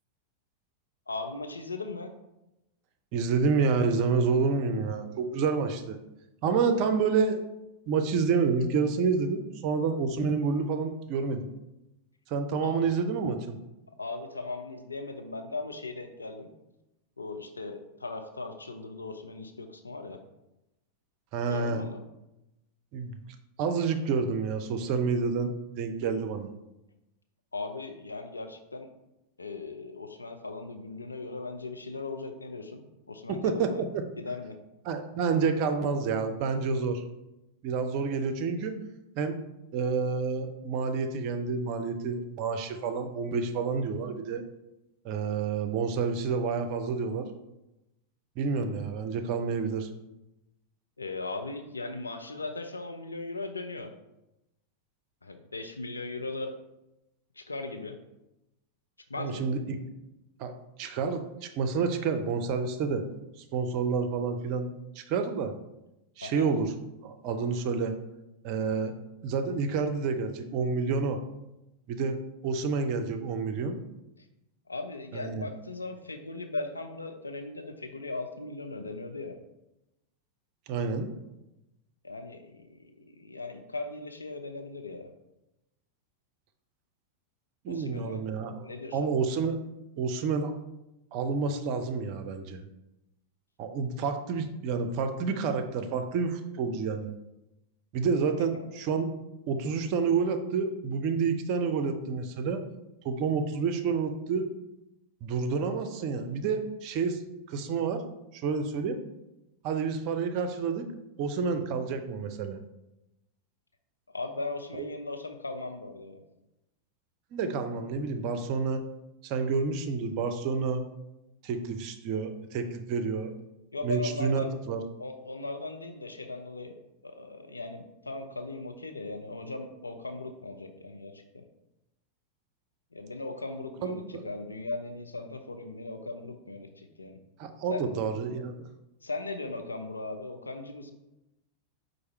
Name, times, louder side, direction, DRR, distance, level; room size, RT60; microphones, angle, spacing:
voice 1, 1.1-2.1 12.6-12.7 14.0-16.5 17.2-20.2 21.5-22.0 27.5-28.9 29.4-32.8 33.1-33.8 34.2-34.6 51.0-53.9 55.2-56.5 57.4-58.0 59.1-59.4 66.2-66.5 74.7-79.3 82.0-85.1 87.7-88.2 88.6-89.1 98.4-98.6 114.1-116.2 123.7-124.5 125.0-126.8 127.0-131.4 132.9-137.2 137.7-137.9 139.0-140.9, left 3 dB, 80° left, 5 dB, 0.4 m, -38 dB
voice 2, 3.1-6.0 6.4-7.4 7.9-11.5 12.3-13.6 21.3-21.8 22.9-23.2 23.6-25.5 25.8-26.5 33.3-34.0 34.8-37.0 37.6-38.7 39.2-39.4 39.7-44.5 45.0-47.3 48.4-49.9 59.2-59.8 60.4-60.5 60.8-63.0 63.5-64.7 65.0-65.5 66.2-66.7 67.0-68.0 68.4-68.9 69.2-71.2 71.9-72.2 72.4-73.8 75.1-75.5 80.7-81.1 87.6-89.6 90.0-90.5 91.1-92.6 93.6-97.1 97.9-99.1 99.5-102.6 103.0-104.5 105.2-107.2 107.5-108.0 108.3-109.0 109.6-110.9 111.2-112.6 114.7-114.8 117.3-118.8 119.2-120.8 121.4-123.4 123.8-124.8 133.8-134.2 137.4-138.7, right 5 dB, 45° right, 7 dB, 0.5 m, -29 dB
4.7 x 2.6 x 4.3 m, 0.92 s
figure-of-eight pair, 90°, 0 cm